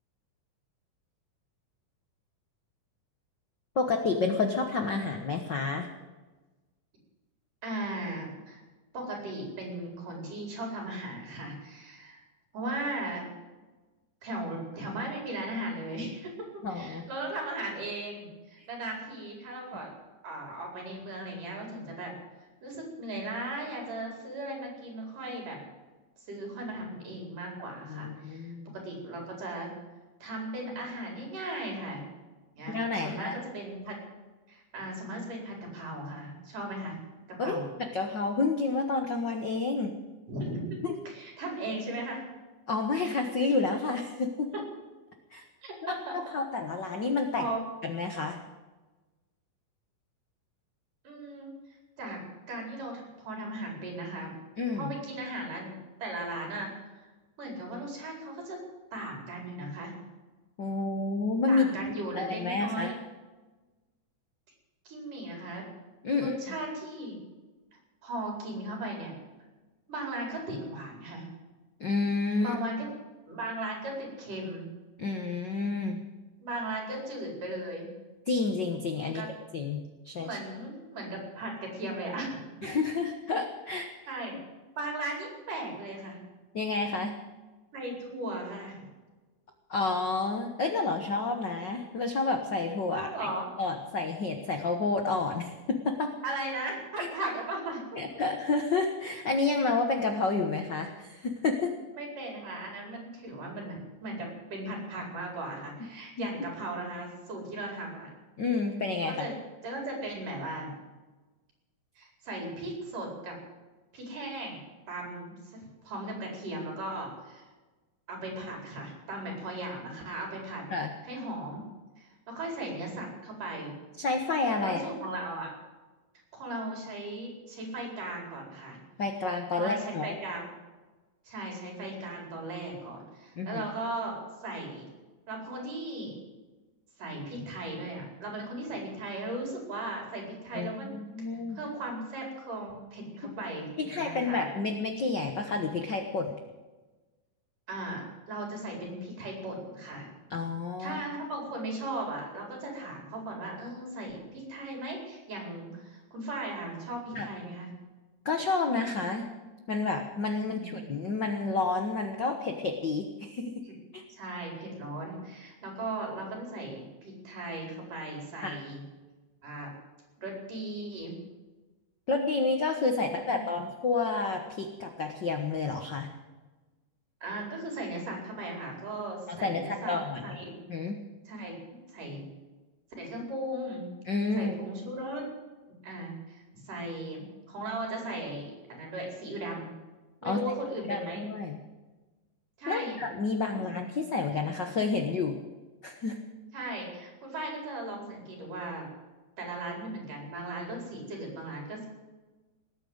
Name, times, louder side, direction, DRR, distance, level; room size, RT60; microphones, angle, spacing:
voice 1, 3.7-5.9 16.6-17.0 18.6-18.7 27.8-28.7 32.7-33.3 37.4-39.9 40.8-40.9 42.7-44.5 45.3-45.4 46.3-47.4 47.8-48.4 54.6-54.9 60.6-61.6 62.1-62.9 66.0-66.4 71.8-72.6 75.0-76.0 78.3-79.2 79.5-80.3 82.6-83.9 86.5-87.1 89.7-93.3 93.6-96.1 98.0-101.7 106.2-106.3 108.4-109.3 120.7-120.9 124.0-124.8 129.0-130.2 133.4-133.6 140.5-141.6 143.8-146.3 150.3-151.0 157.1-157.3 158.2-159.3 159.7-163.5 163.9-164.0 168.4-168.6 172.1-176.1 179.3-180.3 180.7-181.0 184.0-184.5 190.2-190.4 190.9-191.6 192.7-195.4 195.8-196.2, left 3 dB, 65° left, 5 dB, 1.1 m, -30 dB
voice 2, 7.6-8.6 8.9-12.2 12.5-13.3 14.2-19.9 20.2-22.1 22.4-25.6 26.3-29.7 30.2-32.0 32.6-32.8 33.0-33.9 34.5-37.0 37.4-37.6 40.3-42.2 45.6-46.3 47.4-47.6 51.0-51.5 52.0-52.2 52.5-54.3 54.7-57.1 57.4-58.6 58.9-59.9 61.5-63.0 64.9-65.6 66.2-67.2 67.7-69.1 69.9-71.3 72.4-72.9 73.3-74.7 76.4-77.9 79.0-79.3 80.2-82.7 84.1-84.4 84.8-86.2 87.7-88.8 92.9-93.5 96.2-97.8 101.9-108.1 109.1-109.3 109.6-110.8 112.0-113.3 113.9-114.6 114.9-117.4 118.1-120.6 121.0-121.6 122.0-123.7 124.6-125.6 126.3-128.8 129.6-130.5 131.2-134.9 135.3-136.2 137.0-144.4 147.7-150.1 150.8-157.7 160.3-160.9 164.1-168.8 169.4-169.7 170.2-171.1 173.0-173.4 177.2-180.0 180.2-180.4 181.3-182.2 183.0-183.9 184.4-185.2 185.8-189.7 190.2-191.2 192.6-193.0 196.5-198.9 199.4-201.9, right 1 dB, 70° right, 1 dB, 6.2 m, -37 dB
19.5 x 9.1 x 8.0 m, 1.2 s
omnidirectional pair, 3.9 m